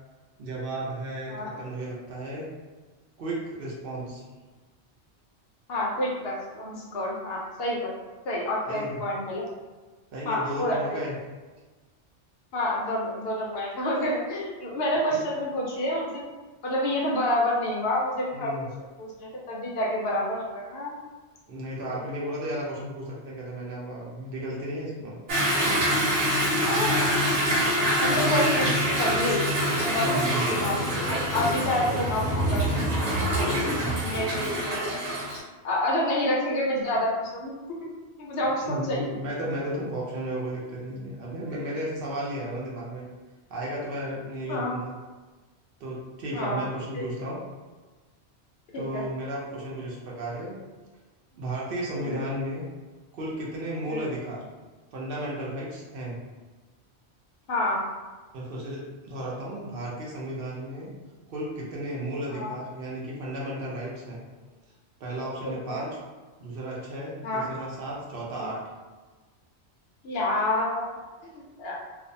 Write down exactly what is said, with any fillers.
जवाब है क्या मुझे लगता है क्विक रिस्पॉन्स। हाँ, क्विक रेस्पॉन्स गुड, हाँ सही बात, सही और सही टेन है पॉइंट मिले। सही है, हाँ दो दो पूरा हो गए। हाँ, दोनों दोनों पॉइंट हो गए। मैंने क्वेश्चन भी पूछे उनसे, मतलब ये तो बराबर नहीं हुआ, मुझे भी थोड़ा हम्म। क्वेश्चन पूछने थे तभी जाके बराबर होगा ना। नहीं तो आपने नहीं बोला था ज्यादा क्वेश्चन पूछ सकते हैं, कहते मैंने अब मेरी गलती नहीं है इसमें। चलो कोई नहीं, चलिए चलो अब आपकी बारी। आपकी तरफ से हम क्वेश्चन पूछेंगे, मैं शुरू करती हूँ। अ- अगर नहीं रखेंगे फिर ज्यादा क्वेश्चन मुझे ऑप्शन चाहिए। मैं तो मैं तो तुमको ऑप्शन में कोई दिक्कत नहीं है, अभी मे- मेरे ऐसे सवाल नहीं आ रहा ना दिमाग में, आएगा तो मैं यही हाँ रखूंगा। तो ठीक है, अब मैं हाँ क्वेश्चन ठीक पूछता हूँ। ठीक है। तो मेरा क्वेश्चन कुछ इस प्रकार है। भारतीय हम्म संविधान में कुल कितने मूल हम्म अधिकार फंडामेंटल राइट्स हैं? हाँ मैं फिर से दोहराता हूँ, भारतीय संविधान में कुल कितने मूल हाँ अधिकार यानी कि फंडामेंटल राइट्स हैं? पहला ऑप्शन है ठीक है। पाँच, दूसरा है छः, हाँ तीसरा है सात, चौथा हाँ आठ। यार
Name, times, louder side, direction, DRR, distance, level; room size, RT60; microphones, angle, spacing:
voice 1, 0.4-2.5 3.2-4.2 8.7-9.0 10.1-11.1 15.1-15.2 18.3-18.7 21.5-25.2 28.5-28.8 30.0-30.5 33.4-33.6 33.8-33.9 38.7-43.1 43.5-44.9 45.8-47.4 48.7-50.6 51.3-52.7 53.1-54.4 54.9-56.2 58.3-60.9 61.3-64.3 65.0-65.9 66.4-68.6, right 1 dB, 60° right, -5 dB, 0.7 m, -34 dB
voice 2, 1.3-1.6 5.7-7.9 8.2-9.4 10.3-11.0 12.5-16.2 16.6-18.5 19.0-21.0 26.6-27.1 28.0-32.6 33.0-33.2 33.7-34.9 35.6-37.5 38.2-39.0 44.5-44.7 46.3-46.6 46.9-47.1 48.7-49.0 52.0-52.2 53.9-54.1 57.5-57.8 62.3-62.5 65.4-65.9 67.2-67.5 68.4-68.5 70.0-71.0 71.3-71.7, left 1 dB, 65° left, -3 dB, 0.7 m, -28 dB
Toilet flush / Drip / Trickle dribble, 25.3-35.4, equal, 85° right, 1.1 m, -25 dB
2.5 x 2.0 x 2.6 m, 1.3 s
omnidirectional pair, 1.1 m